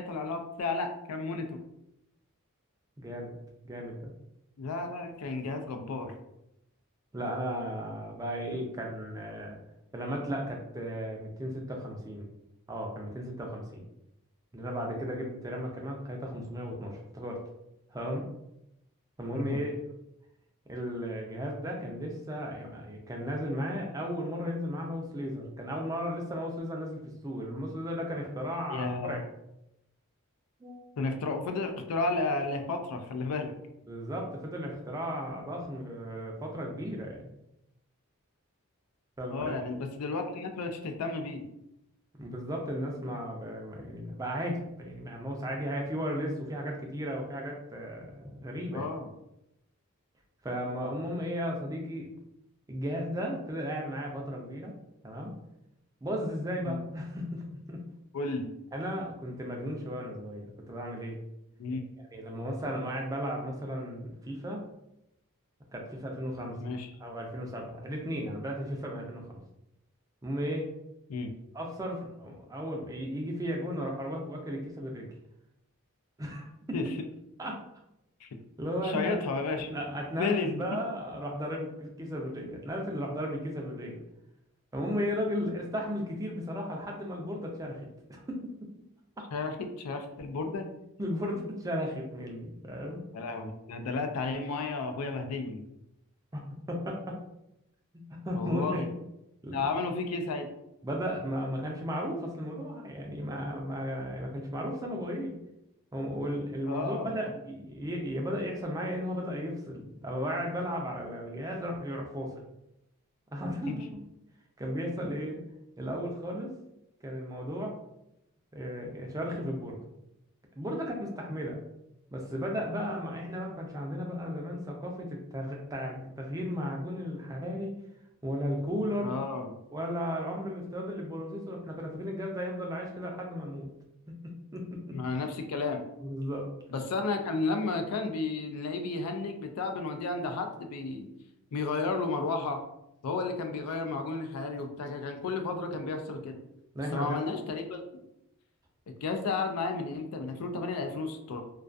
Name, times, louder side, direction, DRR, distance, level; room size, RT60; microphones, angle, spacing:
voice 1, 0.0-1.5 4.6-6.1 19.3-19.6 28.7-29.3 31.0-33.5 39.3-41.4 48.7-49.1 56.6-56.8 58.1-58.5 61.6-61.9 66.6-66.9 71.1-71.3 76.7-76.9 78.2-78.3 78.8-79.7 80.2-80.6 89.3-90.7 93.1-95.6 98.4-98.9 99.5-100.5 106.7-107.1 113.7-113.8 129.0-129.5 134.9-135.8 136.7-141.1 141.5-142.6 143.0-146.4 146.9-147.8 148.9-151.4, left 3 dB, 90° left, 6 dB, 0.4 m, -32 dB
voice 2, 3.0-3.4 3.6-4.1 7.1-9.6 9.9-12.3 12.7-13.8 14.5-17.4 17.9-18.3 19.2-19.8 20.7-29.2 30.6-30.9 33.9-37.3 39.2-39.7 42.1-48.9 50.4-52.1 52.7-54.7 55.0-55.3 56.0-57.8 58.7-61.2 62.1-64.6 65.7-66.6 67.0-69.4 70.2-70.7 71.5-75.1 76.2-76.8 77.4-77.6 78.6-79.2 79.7-84.0 84.7-87.8 88.1-88.7 89.2-89.3 91.0-93.0 96.3-97.2 98.2-99.0 99.4-99.7 100.8-105.3 105.9-112.5 113.3-113.8 114.6-115.4 115.8-116.5 117.0-117.7 118.5-119.8 120.5-121.6 122.1-127.8 128.2-129.2 129.7-133.7 134.1-135.0 136.0-136.5 146.7-147.2, equal, 15° right, 0 dB, 0.4 m, -35 dB
2.3 x 2.2 x 2.4 m, 0.84 s
head